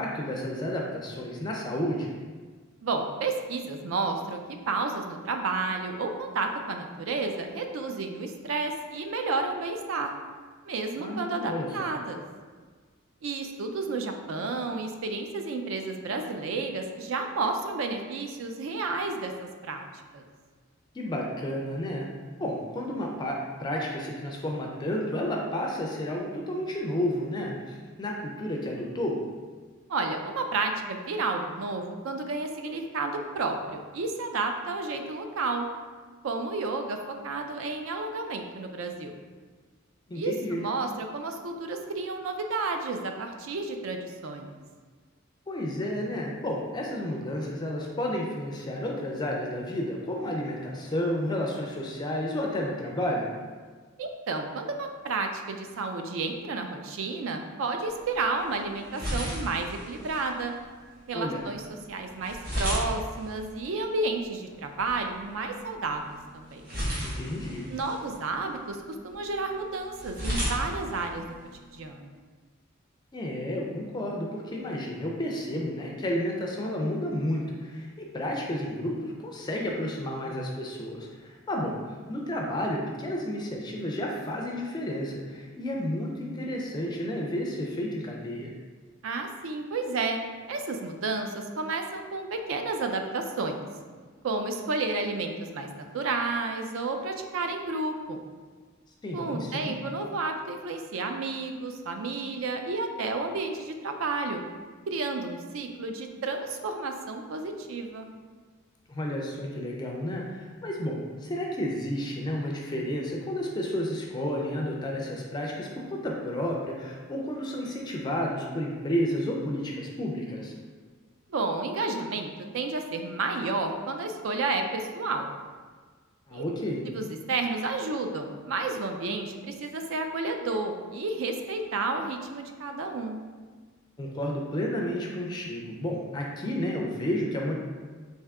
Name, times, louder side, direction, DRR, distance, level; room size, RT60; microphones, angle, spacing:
voice 1, 0.0-2.1 11.0-11.9 20.9-22.1 22.4-29.2 40.1-40.6 45.5-53.3 61.1-61.4 67.0-67.7 73.1-81.8 82.1-88.5 99.0-99.7 108.9-120.5 126.3-126.9 134.0-137.5, left 1 dB, 20° left, -1 dB, 0.3 m, -31 dB
voice 2, 2.8-10.1 10.6-12.2 13.2-19.3 19.6-19.9 20.1-20.2 29.9-35.6 36.2-39.1 40.1-44.5 54.0-60.5 61.1-61.6 61.9-66.6 67.7-68.8 69.0-71.3 71.7-72.1 89.0-90.2 90.5-93.6 94.2-95.7 95.9-98.2 99.1-104.4 104.9-108.1 121.3-125.3 126.3-126.4 126.8-133.2, right 3 dB, 70° right, 5 dB, 0.4 m, -31 dB
sound 1, 57.9-71.9, equal, 45° right, 1.1 m, -36 dB
3.4 x 2.7 x 3.5 m, 1.5 s
head